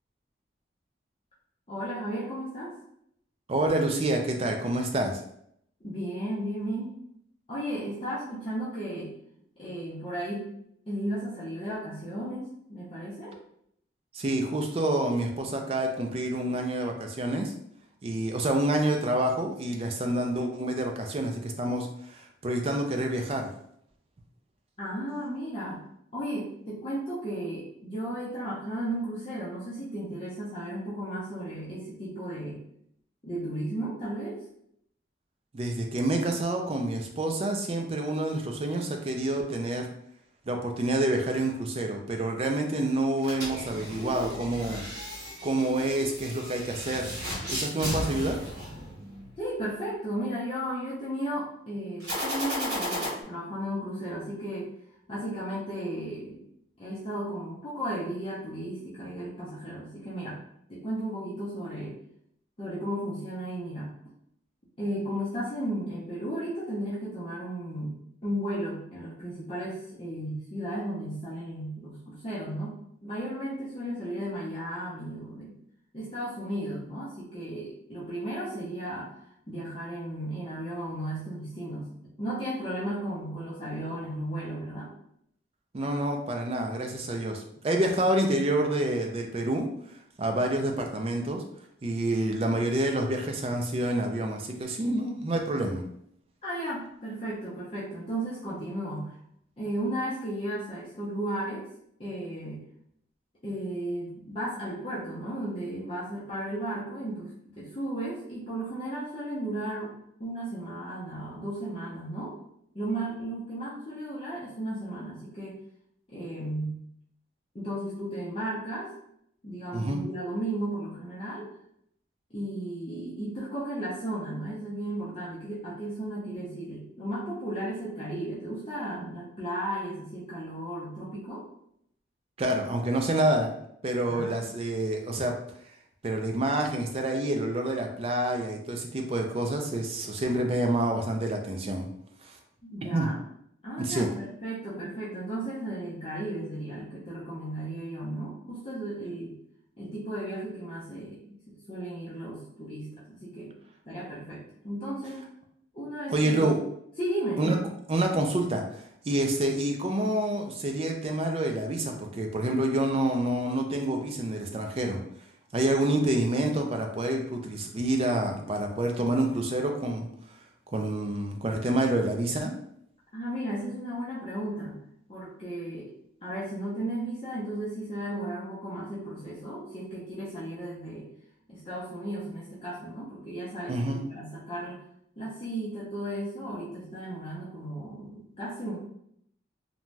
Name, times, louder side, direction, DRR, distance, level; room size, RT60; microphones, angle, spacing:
voice 1, 1.7-2.8 5.8-7.0 7.5-9.1 9.6-10.5 10.9-13.4 24.8-25.8 26.1-32.6 33.2-34.4 49.4-54.7 55.1-56.4 56.8-60.4 60.7-62.0 62.6-63.9 64.8-75.5 75.9-81.9 82.2-84.9 96.4-99.2 99.6-101.7 102.0-102.6 103.4-109.9 110.2-112.4 112.7-115.6 116.1-116.8 117.5-118.9 119.4-121.5 122.3-131.5 134.1-134.4 142.6-143.2 143.6-149.4 149.8-153.5 153.8-155.3 155.7-156.6 157.0-157.6 173.1-174.8 175.1-175.9 176.2-181.1 181.5-184.8 185.2-188.8, right 1 dB, 30° left, -8 dB, 0.6 m, -35 dB
voice 2, 3.5-5.2 14.1-17.5 18.0-23.5 35.5-39.9 40.5-44.8 45.4-47.1 47.5-48.4 85.7-89.7 90.2-91.4 91.8-95.8 119.7-120.0 132.4-133.5 133.8-135.3 136.0-141.9 142.3-142.4 142.9-143.1 143.8-144.1 156.1-156.6 157.4-157.6 157.9-158.6 159.0-165.0 165.5-170.1 170.7-172.5 183.7-184.0, right 1 dB, 30° right, 3 dB, 0.3 m, -28 dB
sound 1, 43.2-49.3 52.0-53.1, equal, 75° right, 0.9 m, -35 dB
2.6 x 2.2 x 3.1 m, 0.71 s
head